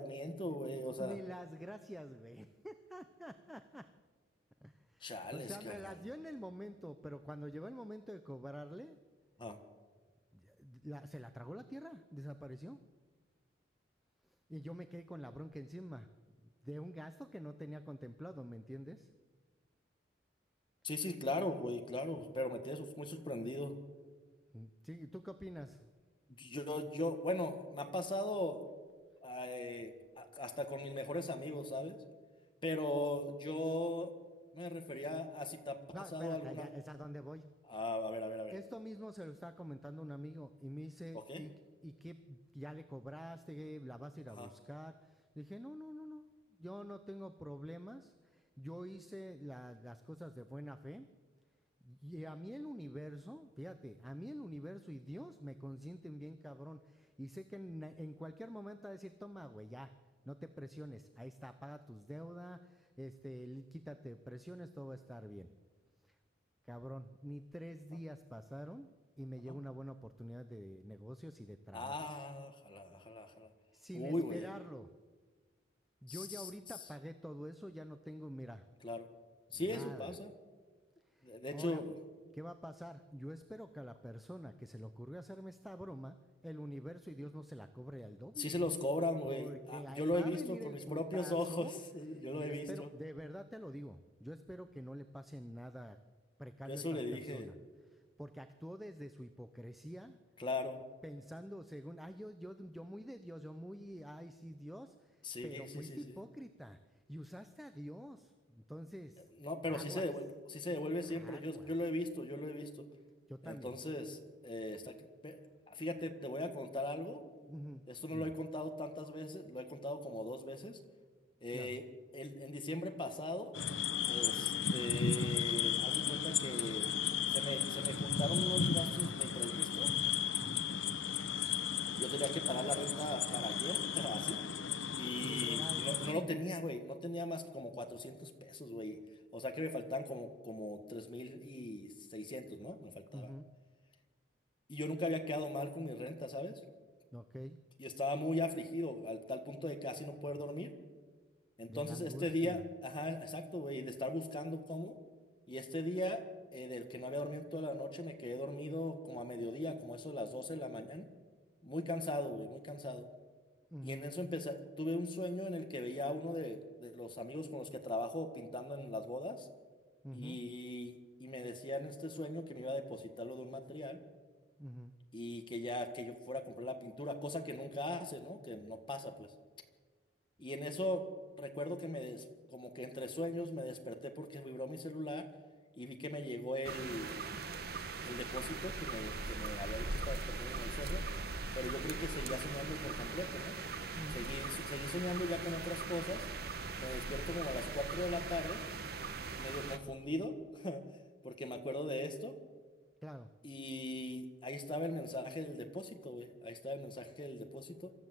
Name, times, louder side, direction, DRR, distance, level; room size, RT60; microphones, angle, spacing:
voice 1, 0.0-1.2 5.0-5.9 9.4-9.6 20.8-23.7 26.4-28.6 29.2-32.0 32.6-34.1 34.5-36.7 37.7-38.5 41.3-41.4 44.4-44.5 69.5-69.6 71.7-73.5 74.0-74.5 76.1-76.5 78.8-79.1 79.5-80.3 81.2-81.9 88.4-92.9 96.7-97.5 100.4-100.8 105.2-106.2 109.4-112.8 113.4-115.4 115.7-117.2 117.9-120.8 121.4-121.9 122.1-123.6 124.1-126.9 127.3-129.9 132.0-134.4 134.9-139.0 139.3-143.3 144.7-146.6 147.8-150.7 151.6-155.0 155.5-156.2 156.5-161.1 161.6-163.1 163.8-169.5 170.1-174.0 175.1-179.3 180.4-181.0 181.4-182.2 182.5-185.3 185.8-187.1 188.0-191.0 191.5-193.6 194.1-196.3 196.8-198.6 199.4-200.8 201.2-202.4 203.4-207.9, left 1 dB, 25° left, 6 dB, 1.6 m, -40 dB
voice 2, 0.7-3.9 4.6-9.0 10.3-12.8 14.2-16.1 16.6-19.1 24.5-25.9 35.9-37.5 38.5-41.5 41.8-46.3 46.6-51.1 51.8-59.9 60.3-65.5 66.0-66.2 66.6-68.9 69.2-72.0 73.7-74.9 76.0-78.6 79.5-80.1 81.0-81.8 82.3-86.2 86.4-88.6 89.3-91.8 92.1-96.0 96.4-97.6 97.8-100.2 101.0-109.3 109.7-110.1 111.1-111.8 113.3-113.8 117.4-117.8 118.1-118.4 121.5-121.8 130.4-130.7 135.2-136.4 143.1-143.5 147.1-147.6 151.7-152.6 163.7-164.1 170.0-170.4 174.6-174.9 193.9-194.3 203.0-203.3, equal, ahead, 9 dB, 0.6 m, -48 dB
Cicades Singing in the Night, 123.5-136.1, left 8 dB, 85° left, 0.9 m, -35 dB
sound 1, 186.6-199.8, right 3 dB, 55° right, 1.2 m, -41 dB
24.5 x 14.0 x 7.9 m, 1.5 s
head